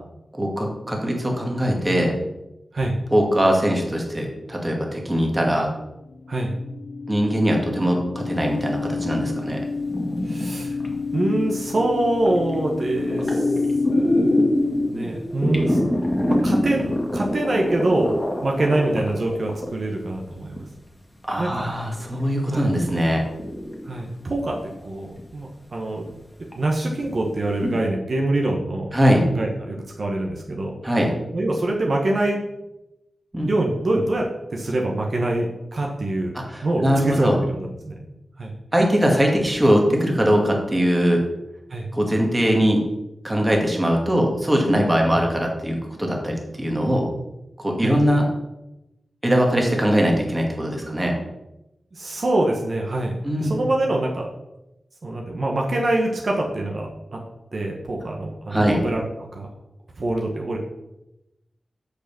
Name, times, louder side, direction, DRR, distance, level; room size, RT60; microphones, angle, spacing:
voice 1, 0.4-2.1 3.1-5.7 7.1-9.6 21.3-23.2 28.9-29.3 30.8-31.1 33.3-33.5 36.3-37.4 38.7-41.2 41.9-42.8 43.2-47.1 47.6-48.3 49.2-51.2 53.2-53.5 58.5-58.8, equal, 15° right, 0 dB, 1.8 m, -21 dB
sound 1, 4.9-5.7 6.1-14.9, left 4 dB, 70° left, 0.5 m, -28 dB
sound 2, 8.8-11.8 12.3-12.5 12.8-20.7 21.3-21.4 21.8-24.2 24.6-24.8 25.2-25.3 26.0-26.1 26.5-26.6 26.9-27.1 27.5-27.8, left 1 dB, 15° left, 1.8 m, -25 dB
voice 2, 10.2-10.7 11.1-13.6 13.9-14.6 14.9-15.8 16.3-18.2 18.4-20.7 21.4-21.7 22.5-22.7 23.8-26.1 26.5-28.9 29.3-30.8 31.3-32.4 33.5-36.3 36.6-38.0 38.4-38.5 41.7-41.9 47.8-48.0 51.9-54.3 55.0-57.2 57.5-59.0 59.3-59.5 60.0-60.6, right 1 dB, 50° right, 0 dB, 1.1 m, -25 dB
6.7 x 5.3 x 6.8 m, 0.93 s
wide cardioid pair, 115°, 0 cm